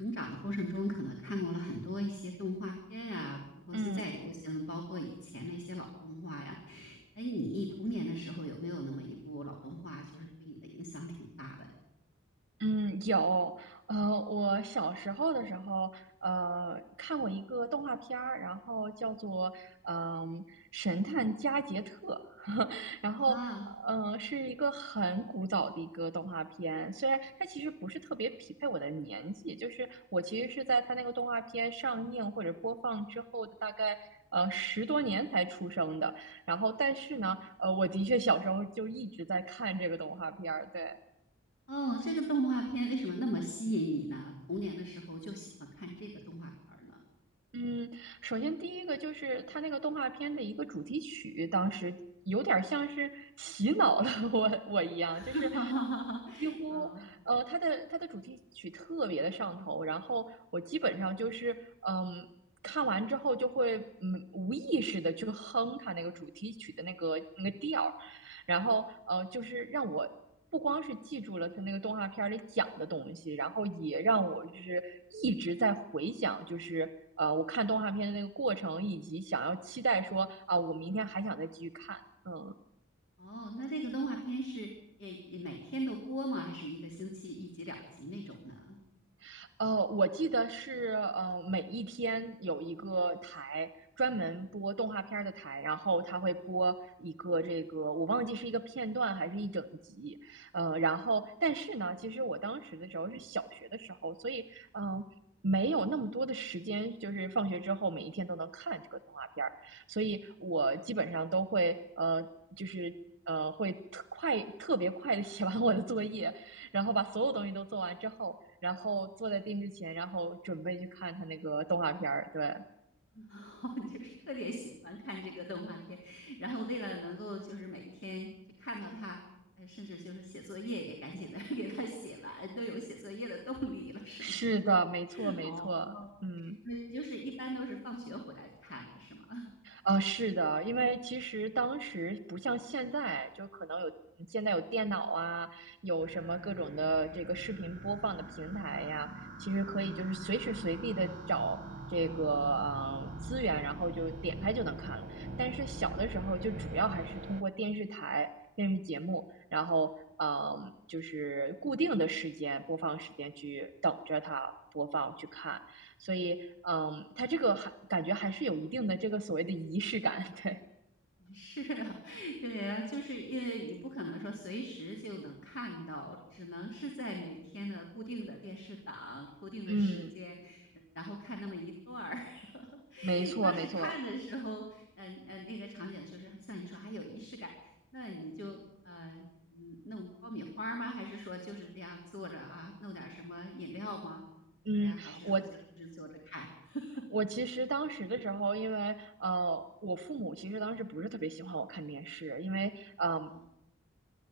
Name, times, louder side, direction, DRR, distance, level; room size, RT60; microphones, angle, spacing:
voice 1, 0.0-11.7 23.2-23.7 41.7-47.0 55.1-57.0 83.2-84.7 85.0-88.8 123.1-128.3 128.6-129.2 129.6-134.3 135.1-135.6 135.9-136.1 136.6-139.5 140.5-140.7 149.8-149.9 150.6-150.8 171.2-180.7 180.9-188.6 188.8-189.3 189.5-194.2 194.7-195.4 195.8-197.1 203.3-203.4, right 1 dB, 60° left, 2 dB, 3.3 m, -39 dB
voice 2, 12.6-23.4 23.8-41.0 47.5-52.0 52.3-55.5 56.4-62.3 62.6-70.1 70.5-76.9 77.2-82.5 89.2-93.7 94.0-105.0 105.4-112.3 112.6-112.9 113.3-118.4 118.6-122.6 134.2-136.0 136.2-136.6 139.6-143.9 144.3-149.1 149.4-158.3 158.6-159.9 160.2-170.6 179.7-180.1 183.0-183.9 194.6-195.5 197.1-203.4, right 3 dB, 65° right, 13 dB, 0.8 m, -33 dB
sound 1, 146.0-157.4, right 2 dB, 40° right, 1.2 m, -43 dB
25.0 x 13.5 x 9.9 m, 0.82 s
head